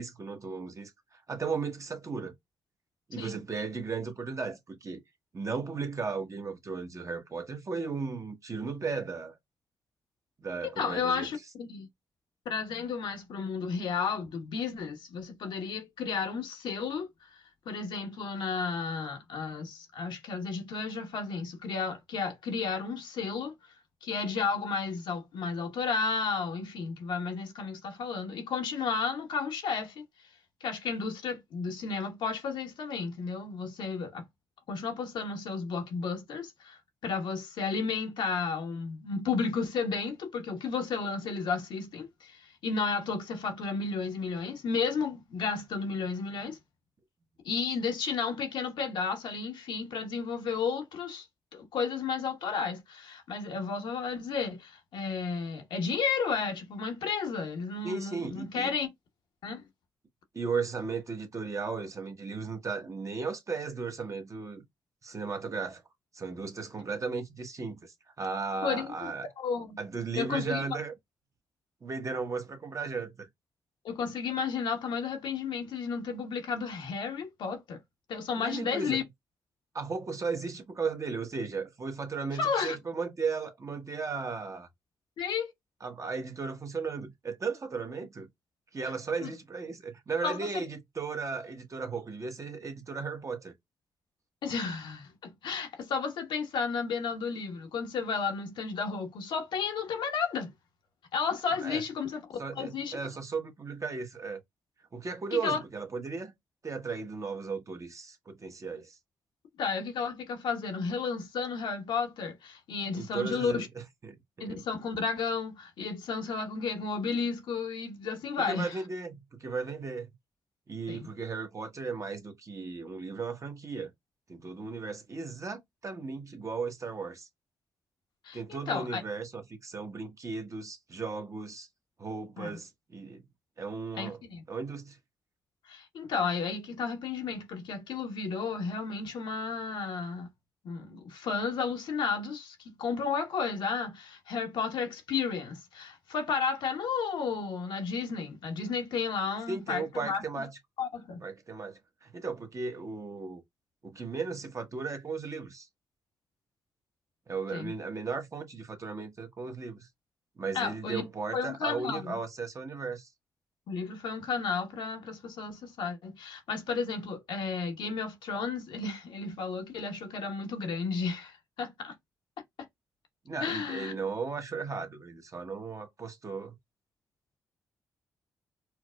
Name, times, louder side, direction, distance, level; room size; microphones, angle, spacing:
voice 1, 0.0-2.3 3.1-5.0 5.3-9.3 10.4-11.3 57.8-58.8 60.3-64.7 65.0-65.8 66.1-69.3 69.8-70.9 71.8-73.3 78.4-79.0 79.7-84.7 85.8-88.3 88.7-93.6 101.5-101.8 102.4-104.4 104.9-106.3 106.6-109.0 112.9-113.7 114.0-114.6 118.4-120.1 120.7-123.9 124.3-127.3 128.3-131.7 132.0-133.2 133.6-134.2 134.5-135.0 149.5-150.6 151.2-153.4 153.8-155.7 157.3-159.9 160.4-163.1 173.2-176.6, right 4 dB, 40° right, 1.0 m, -36 dB
voice 2, 10.6-11.9 12.4-23.5 24.0-30.0 30.6-34.3 34.7-46.6 47.4-51.3 51.5-58.9 59.4-59.6 68.6-69.1 69.4-69.8 70.1-70.6 73.8-77.8 78.1-79.0 82.3-82.7 85.2-85.5 89.2-89.3 90.2-90.4 94.4-100.5 101.1-103.0 105.4-105.6 109.6-113.7 114.4-118.7 120.9-121.1 128.2-129.0 132.4-132.6 134.0-134.4 135.7-140.3 140.6-150.4 150.8-151.2 157.5-157.7 160.5-161.0 161.3-162.2 163.7-171.9 173.4-174.0, left 5 dB, 75° left, 1.0 m, -33 dB
4.5 x 2.0 x 2.2 m
supercardioid pair, 50°, 8 cm